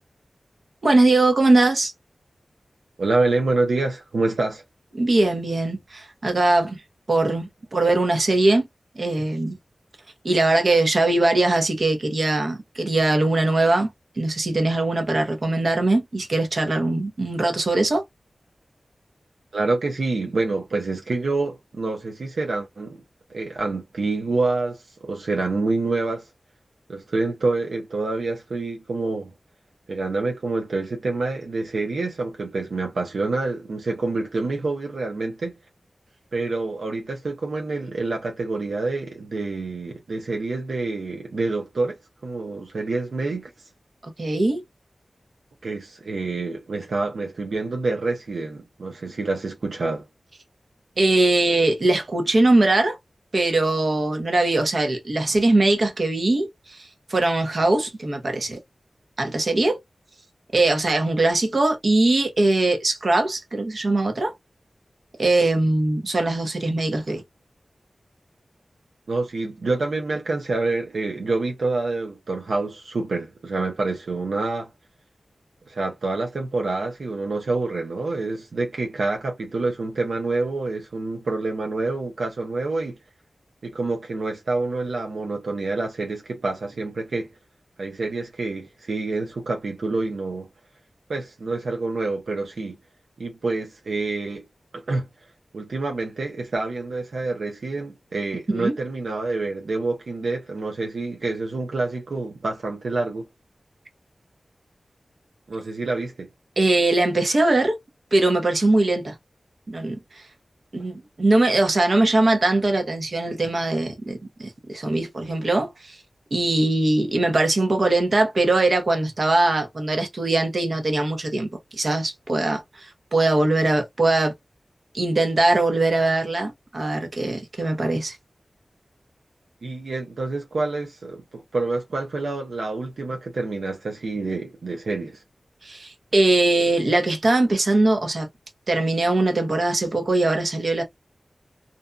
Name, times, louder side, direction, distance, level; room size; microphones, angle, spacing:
voice 1, 0.8-1.9 5.0-6.8 7.1-8.7 8.9-9.6 10.2-13.9 14.2-18.0 44.2-44.6 51.0-53.0 53.3-58.6 59.2-59.8 60.5-64.3 65.2-67.2 98.5-98.7 106.6-107.8 108.1-109.2 109.7-110.2 110.7-116.0 116.3-124.3 124.9-128.2 135.6-138.3 138.7-140.8, right 2 dB, 55° right, 0.8 m, -21 dB
voice 2, 3.0-4.6 19.5-23.0 23.3-26.3 26.9-29.3 29.9-35.5 36.3-42.0 42.2-43.5 45.6-50.0 69.1-74.7 75.7-83.0 83.6-87.3 87.8-90.5 91.1-92.8 93.2-94.4 94.7-95.1 95.5-103.3 105.5-106.3 129.6-135.2, right 3 dB, 90° right, 0.6 m, -27 dB
2.6 x 2.2 x 2.4 m
wide cardioid pair, 100°, 0 cm